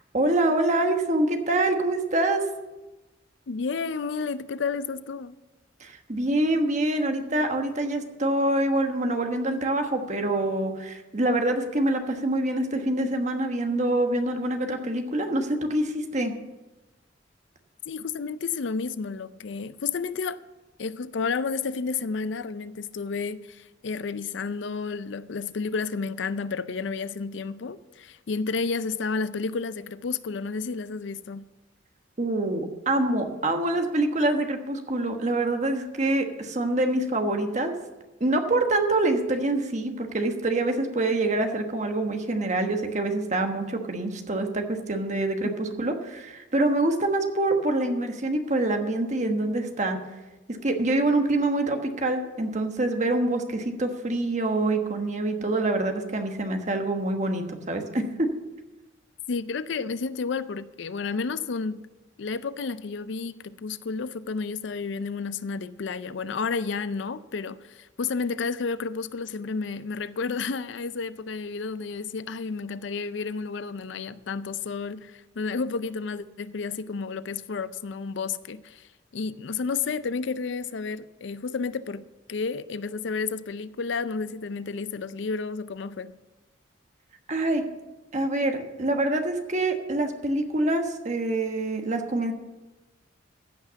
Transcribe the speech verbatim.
Hola, hola Alison, ¿qué tal? ¿Cómo estás? Bien, Milet, ¿qué tal estás tú? Bien, bien, ahorita, ahorita ya estoy, vol- bueno, volviendo al trabajo, pero la verdad es que me la pasé muy bien este fin de semana viendo, viendo alguna que otra película. No sé, ¿tú qué hiciste? Sí, justamente hice lo mismo, lo que justamente, eh, ju- como hablamos de este fin de semana, realmente estuve eh, revisando lo- las películas que me encantan, pero que ya no veía hace un tiempo, y entre ellas estaban las películas de Crepúsculo, no sé si las has visto. Uh, amo, amo las películas de Crepúsculo. La verdad es que son de mis favoritas. No por tanto la historia en sí, porque la historia a veces puede llegar a ser como algo muy general. Yo sé que a veces estaba mucho cringe toda esta cuestión de, de Crepúsculo, pero me gusta más por, por la inmersión y por el ambiente y en dónde está. Es que yo vivo en un clima muy tropical, entonces ver un bosquecito frío y con nieve y todo, la verdad es que a mí se me hace algo muy bonito, ¿sabes? Sí, creo que me siento igual porque, bueno, al menos son- la época en la que yo vi Crepúsculo fue cuando yo estaba viviendo en una zona de playa. Bueno, ahora ya no, pero justamente cada vez que veo Crepúsculo siempre me, me recuerda a esa época de mi vida donde yo decía, ay, me encantaría vivir en un lugar donde no haya tanto sol, donde haya un poquito más de frío, así como lo que es Forks, ¿no? Un bosque. Y, o sea, no sé, también quería saber eh, justamente por qué empezaste a ver esas películas, no sé si también te leíste los libros o cómo fue. Ay, a ver, la verdad es que las películas eh, las comencé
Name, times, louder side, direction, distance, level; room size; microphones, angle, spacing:
voice 1, 0.1-2.4 5.8-16.4 32.2-37.7 38.2-50.0 50.5-58.3 87.3-87.7 88.1-92.3, right 2 dB, 40° right, 1.3 m, -25 dB
voice 2, 3.5-5.4 17.9-20.4 20.8-31.5 59.3-61.9 62.2-82.0 82.3-86.1, left 4 dB, 70° left, 0.5 m, -31 dB
15.5 x 5.7 x 7.0 m
head